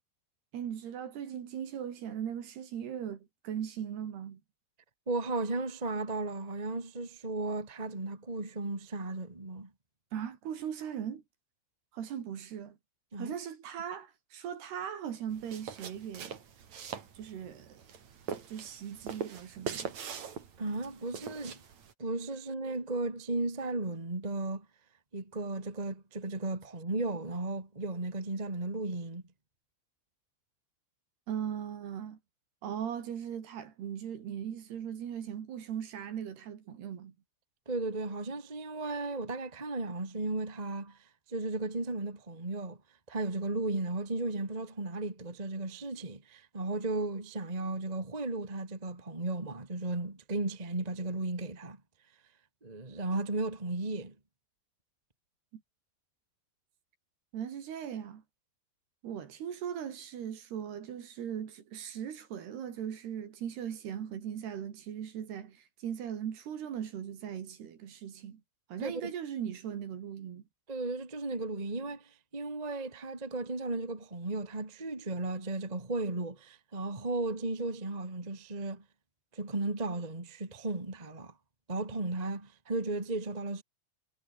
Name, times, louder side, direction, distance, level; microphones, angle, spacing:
voice 1, 0.5-4.4 10.1-11.2 11.9-12.8 13.2-16.4 17.1-17.8 18.5-20.0 31.3-32.2 32.6-37.1 55.5-55.6 57.3-58.2 59.0-68.4 68.7-70.4, right 9 dB, 60° right, 4.2 m, -39 dB
voice 2, 5.1-9.7 13.1-13.3 20.6-21.6 22.0-24.6 25.1-29.2 37.7-41.0 41.3-42.8 43.1-51.8 52.6-54.1 68.8-69.1 70.7-78.8 79.3-81.3 81.7-83.6, right 2 dB, 15° right, 1.8 m, -35 dB
sound 1, 15.3-21.9, right 7 dB, 45° right, 3.2 m, -42 dB
omnidirectional pair, 5.8 m